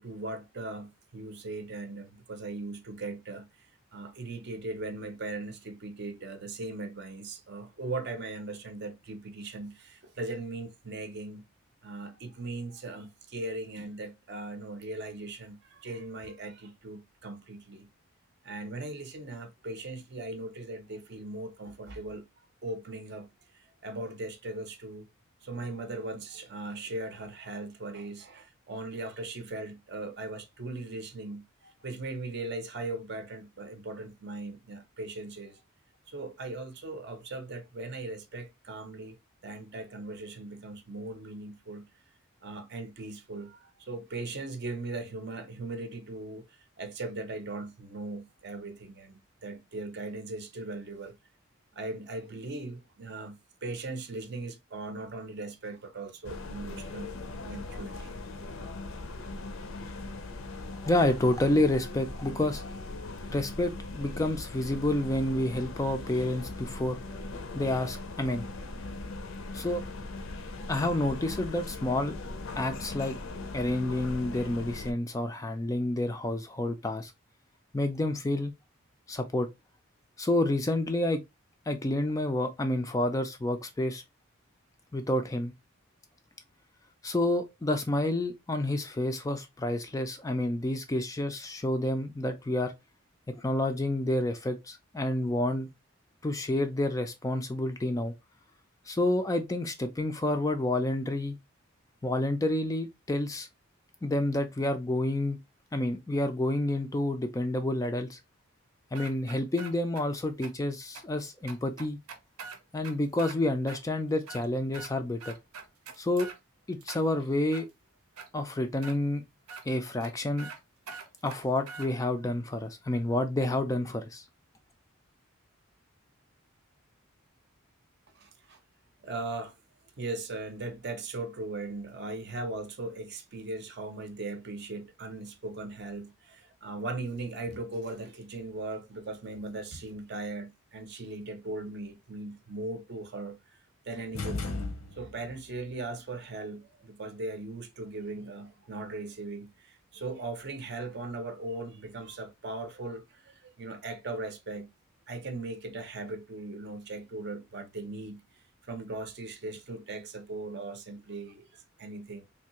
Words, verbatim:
to what uh, you said, and uh, because I used to get uh, uh, irritated when my parents repeated uh, the same advice. Uh, over time, I understand that repetition doesn't mean nagging. Uh, it means uh, caring, and that uh, you know realization changed my attitude completely. And when I listen uh, patiently, I notice that they feel more comfortable opening up about their struggles too. So my mother once uh, shared her health worries only after she felt uh, I was truly listening, which made me realize how important important my uh, patience is. So I also observe that when I respect calmly, the entire conversation becomes more meaningful uh, and peaceful. So patience give me the huma- humility to accept that I don't know everything and that their guidance is still valuable. I, I believe uh, patience listening is uh, not only respect but also emotional maturity. Yeah, I totally respect because respect becomes visible when we help our parents before they ask. I mean, so I have noticed that small acts like arranging their medicines or handling their household tasks make them feel support. So recently I I cleaned my work I mean father's workspace without him. So the smile on his face was priceless. I mean these gestures show them that we are acknowledging their effects and want to share their responsibility now. So I think stepping forward voluntary voluntarily tells them that we are going I mean we are going into dependable adults. I mean helping them also teaches us empathy, and because we understand their challenges are better. So it's our way of returning a fraction of what we have done for us. I mean what they have done for us. Uh, yes, and that that's so true. And I have also experienced how much they appreciate unspoken help. Uh, one evening, I took over the kitchen work because my mother seemed tired, and she later told me it meant more to her than any book. So parents really ask for help because they are used to giving, uh, not receiving. So offering help on our own becomes a powerful, you know, act of respect. I can make it a habit to you know check to the- what they need, from groceries list to tech support or simply anything.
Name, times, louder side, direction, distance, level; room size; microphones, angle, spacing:
voice 1, 0.0-3.7 3.9-11.4 11.8-17.9 18.4-22.2 22.6-25.1 25.4-35.6 36.1-39.2 39.4-41.9 42.4-51.2 51.7-57.1 57.4-58.2 128.1-128.6 129.0-129.6 130.0-143.4 143.8-144.4 144.9-154.7 155.1-162.3, right 2 dB, 50° right, 0.6 m, -39 dB
sound 1, 56.2-74.9, left 2 dB, 65° left, 0.5 m, -40 dB
voice 2, 60.8-62.6 63.3-67.0 67.5-68.4 69.5-69.8 70.7-72.2 72.5-73.2 73.5-77.1 77.7-78.5 79.1-79.5 80.2-81.2 81.7-84.0 84.9-85.5 87.0-92.7 93.3-95.7 96.2-98.1 98.9-101.4 102.0-103.5 104.0-105.4 105.7-108.2 108.9-112.0 112.7-115.3 116.0-116.3 116.7-117.7 118.3-119.2 119.6-120.5 121.2-124.2, left 1 dB, 15° left, 0.3 m, -29 dB
CD Seeking faint mouse clicks, 108.9-110.0 110.4-110.5 110.9-111.0 111.5-113.4 113.7-113.8 114.2-114.9 115.2-116.4 116.8-117.6 118.2-118.3 118.8-119.0 119.5-119.6 120.0-120.1 120.4-120.6 120.9-121.9, right 5 dB, 85° right, 0.7 m, -43 dB
sound 2, 144.1-145.4, left 3 dB, 90° left, 0.8 m, -35 dB
3.3 x 2.7 x 2.9 m
head